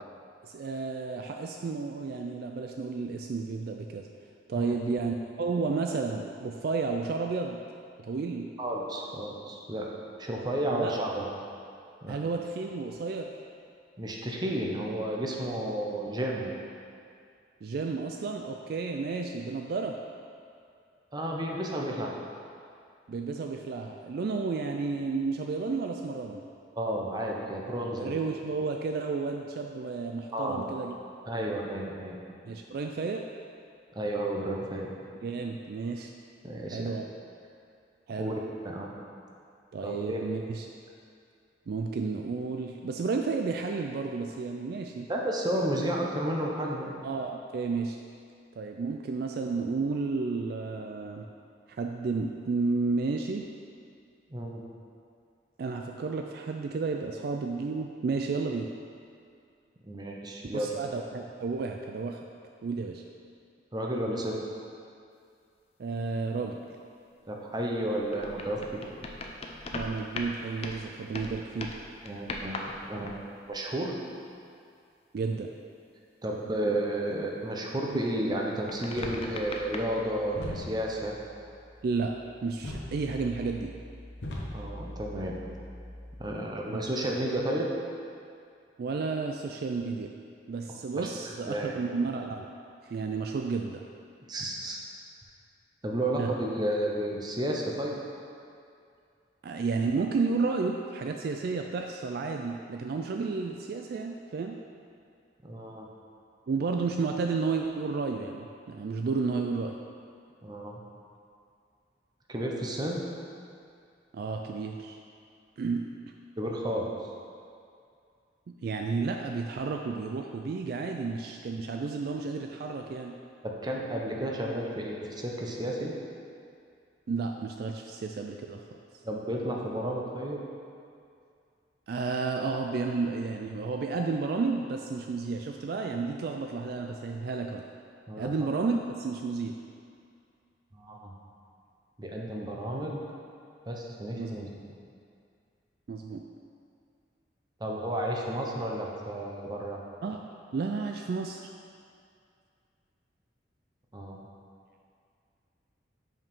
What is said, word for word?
س آآ ح اسمه يعني لأ بلاش نقول الاسم بيبدأ بكذا. طيب يعني هو مثلًا رفيّع وشعره أبيض وطويل؟ خالص، خالص لأ، مش رفيّع ولا لأ، شعره أبيض. لأ. هل هو تخين وقصير؟ مش تخين، هو جسمه gym. gym أصلًا، أوكي ماشي، بنضارة؟ آه بيلبسها وبيخلعها. بيلبسها وبيخلعها، لونه يعني مش أبيضاني ولا أسمراني؟ آه عادي كده برونزي. روِش هو كده وواد شاب محترم آه، كده ج أيوه، أيوه، أيوه. ماشي، إبراهيم فايق؟ أيوه هو إبراهيم فايق. جامد ماشي، ماشي يا حلو عم. والله. حلو. قول أنت يا عم. طب طيب إيه؟ ماشي، ممكن نقول بس إبراهيم فايق بيحلل برضه بس يعني ماشي. لا بس هو مذيع أكتر منه محلل. اه اوكي ماشي. طيب ممكن مثلا نقول آه، حد م- ماشي. مم. انا هفكر لك في حد كده يبقى صعب تجيبه، ماشي يلا بينا. ماشي بص بقى يلا. هدوخك هدوخك هدوخك قول يا باشا. راجل ولا ست؟ آه راجل. طب حي ولا متوفي؟ آه موجود حي يرزق ربنا يبارك فيه. آه، آه، مشهور؟ جدا. طب آه، مشهور بإيه؟ يعني تمثيل، آه، رياضة، سياسة؟ لا مش اي حاجه من الحاجات دي. اه تمام. آه، ما سوشيال ميديا طيب؟ ولا سوشيال ميديا. بس مشهور بص اخرج ازاي؟ من الملعب، يعني مشهور جدا. طب له علاقة ها. بال- بالسياسة طيب؟ يعني ممكن يقول رأيه في حاجات سياسية بتحصل عادي، لكن هو مش راجل سياسة يعني فاهم. اه. وبرضه مش معتاد ان هو يقول رأيه، يعني يعني مش دوره ان هو يقول رأيه. اه كبير في السن؟ اه كبير. كبير خالص؟ يعني لا بيتحرك وبيروح وبيجي عادي، مش كان مش عجوز اللي هو مش قادر يتحرك يعني. طب كان قبل كده شغال في ايه؟ في السلك السياسي؟ لا ما اشتغلش في السياسة قبل كده خالص. طب بيطلع في برامج طيب؟ اه اه بيعمل يعني هو بيقدم برامج بس مش مذيع، شفت بقى يعني دي تلخبط لوحدها، انا بسهلها لك اهو. اه بيقدم طب. برامج بس مش مذيع. اه بيقدم برامج بس مش مظبوط. مذيع. مظبوط. طب هو عايش في مصر ولا في بره؟ اه لا لا عايش في مصر. اه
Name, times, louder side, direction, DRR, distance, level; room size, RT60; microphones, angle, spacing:
voice 1, 0.4-4.1 4.5-7.6 8.0-8.5 10.7-11.0 12.1-13.3 17.6-20.0 23.1-26.4 28.0-30.9 31.3-31.5 32.5-33.2 35.2-36.1 36.7-37.1 38.1-38.3 39.7-40.7 41.7-45.1 47.0-48.0 48.6-51.3 51.7-53.5 55.6-58.7 60.5-62.2 62.6-63.0 65.8-66.6 69.7-71.7 75.1-75.5 81.8-82.2 82.4-83.7 86.7-86.8 88.8-90.1 90.5-92.5 92.8-93.8 96.2-96.3 99.4-104.6 106.5-109.8 114.1-115.0 115.6-115.9 118.5-123.2 127.1-128.8 131.9-137.6 138.2-139.5 144.2-144.3 145.9-146.2 150.0-150.2 150.5-151.5, right 4 dB, 60° right, 3 dB, 0.3 m, -32 dB
voice 2, 8.6-9.9 10.2-11.2 12.0-12.2 14.0-16.5 21.1-22.1 26.7-28.2 30.3-30.6 31.3-32.2 33.9-34.9 36.4-36.9 38.2-39.0 39.8-40.2 45.1-47.0 54.3-54.6 59.8-60.7 63.7-64.4 67.3-68.8 72.0-73.2 73.5-73.9 76.2-81.1 84.5-85.3 86.2-87.7 90.7-91.8 94.3-94.8 95.8-98.0 105.4-105.9 110.4-110.8 112.3-113.0 116.4-116.9 123.4-125.9 129.0-130.4 138.1-138.3 140.7-141.1 142.0-143.0 143.7-144.5 147.6-149.8 153.9-154.2, right 1 dB, 25° right, -1 dB, 0.7 m, -32 dB
sound 1, 67.9-70.9 71.1-73.6 77.9-79.8, left 2 dB, 35° left, 0.5 m, -39 dB
sound 2, 78.9-86.3, left 1 dB, 85° left, 1.1 m, -42 dB
5.4 x 5.0 x 5.4 m, 2.4 s
head